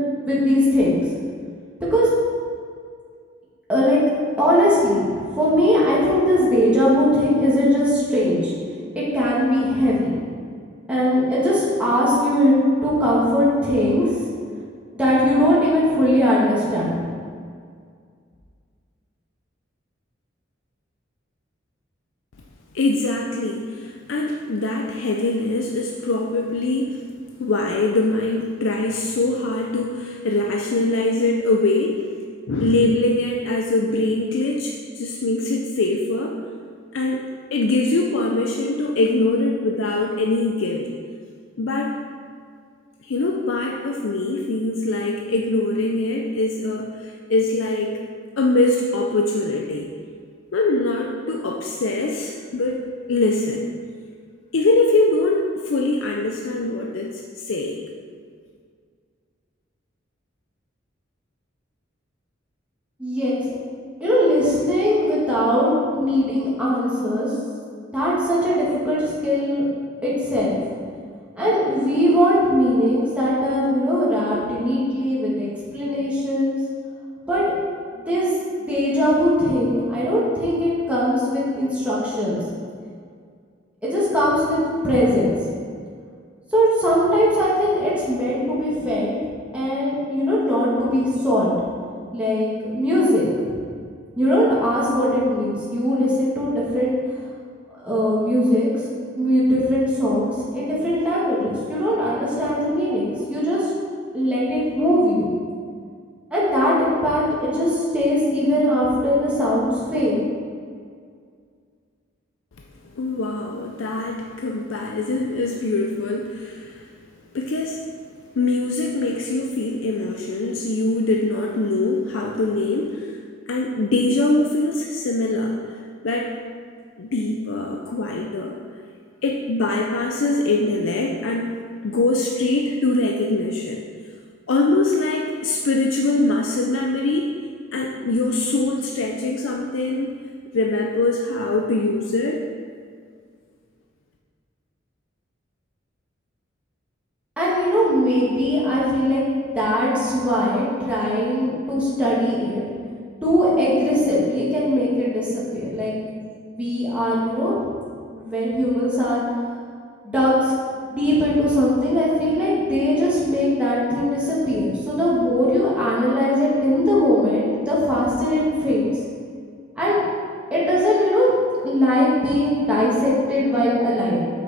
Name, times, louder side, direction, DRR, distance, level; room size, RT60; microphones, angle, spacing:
voice 1, 0.3-1.0 1.9-2.1 3.7-4.0 4.4-8.5 9.0-10.2 10.9-12.5 12.8-14.0 14.9-17.0 63.0-63.4 64.0-67.3 67.9-69.7 70.0-70.6 71.4-76.6 77.3-77.4 78.0-78.3 78.6-82.4 83.8-85.3 86.5-89.2 89.5-91.5 92.1-93.3 94.2-96.9 97.8-98.7 99.2-103.7 104.1-105.3 106.3-110.2 147.4-149.3 149.5-152.6 153.2-156.3 156.6-157.5 158.1-159.2 160.1-160.5 160.9-168.9 169.8-170.1 170.5-171.3 171.6-174.2, equal, 5° right, -8 dB, 1.7 m, -20 dB
voice 2, 22.7-27.0 27.4-32.0 32.5-36.4 36.9-40.9 41.6-42.0 43.0-48.0 48.4-49.9 50.5-53.7 54.5-57.9 113.0-116.9 117.3-117.8 118.4-123.1 123.5-125.6 126.0-126.3 127.0-128.6 129.2-131.5 131.8-133.9 134.5-137.3 137.7-140.1 140.5-142.4, left 2 dB, 75° left, 1 dB, 0.5 m, -22 dB
7.6 x 6.0 x 4.2 m, 2.1 s
head